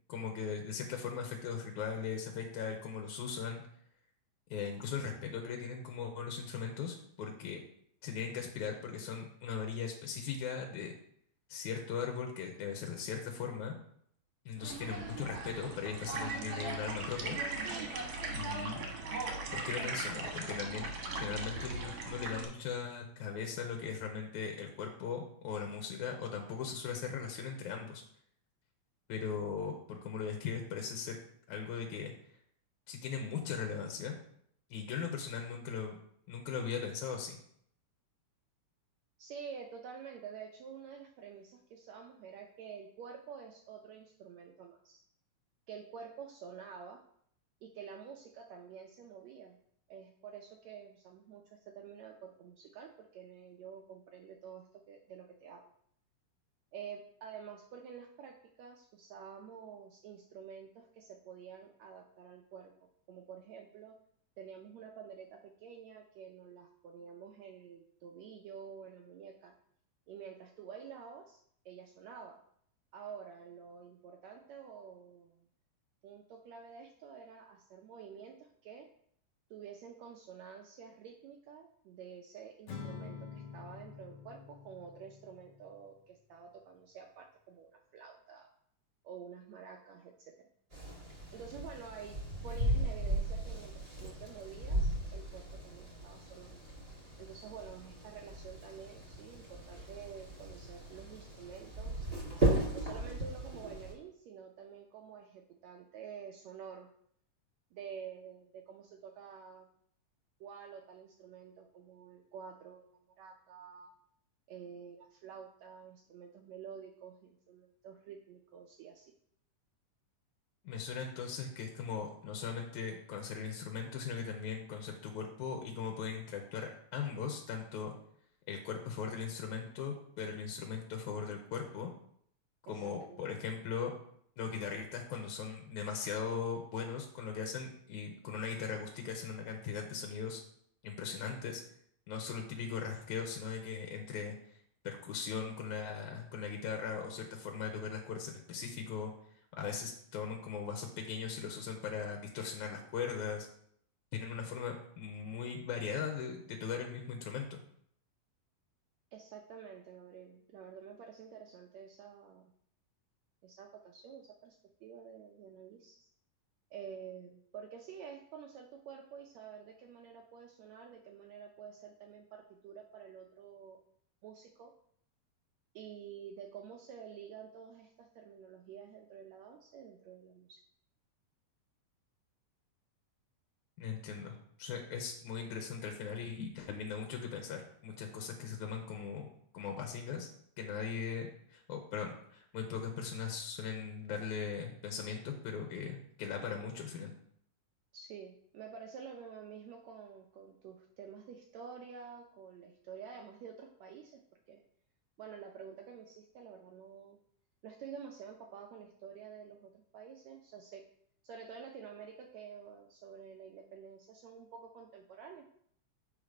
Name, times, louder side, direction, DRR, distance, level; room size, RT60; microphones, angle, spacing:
voice 1, 0.1-3.6 4.5-7.6 8.0-10.9 11.5-13.8 14.5-17.4 18.3-18.8 19.5-20.9 21.2-28.0 29.1-31.2 31.5-32.1 32.9-34.2 34.7-36.0 36.3-37.4 120.6-127.9 128.5-131.9 132.7-134.0 134.4-140.4 140.8-141.6 142.1-144.5 144.8-149.1 149.6-153.5 154.1-157.6 183.8-189.3 189.5-190.3 190.6-197.1, left 6 dB, 75° left, 3 dB, 2.1 m, -39 dB
sound 1, 14.6-22.4, right 3 dB, 55° right, 1.8 m, -39 dB
voice 2, 39.2-45.0 45.7-47.0 47.6-49.6 49.9-55.7 56.7-62.7 63.1-63.9 64.4-69.5 70.1-71.4 71.6-72.4 72.9-75.4 76.0-78.9 79.5-88.5 89.0-90.5 91.3-96.6 97.2-102.0 102.7-106.9 107.7-109.7 110.4-113.9 114.5-119.1 132.7-133.2 159.1-162.5 163.4-166.1 166.7-173.8 174.2-174.7 175.7-180.6 197.9-204.2 204.5-204.6 205.2-207.2 207.6-210.8 211.2-215.6, right 7 dB, 85° right, 3 dB, 1.5 m, -49 dB
Acoustic guitar / Strum, 82.7-86.0, left 6 dB, 55° left, 1.3 m, -47 dB
sound 2, 90.7-103.9, right 1 dB, 20° right, 2.1 m, -36 dB
7.4 x 5.0 x 5.1 m, 0.67 s
omnidirectional pair, 3.8 m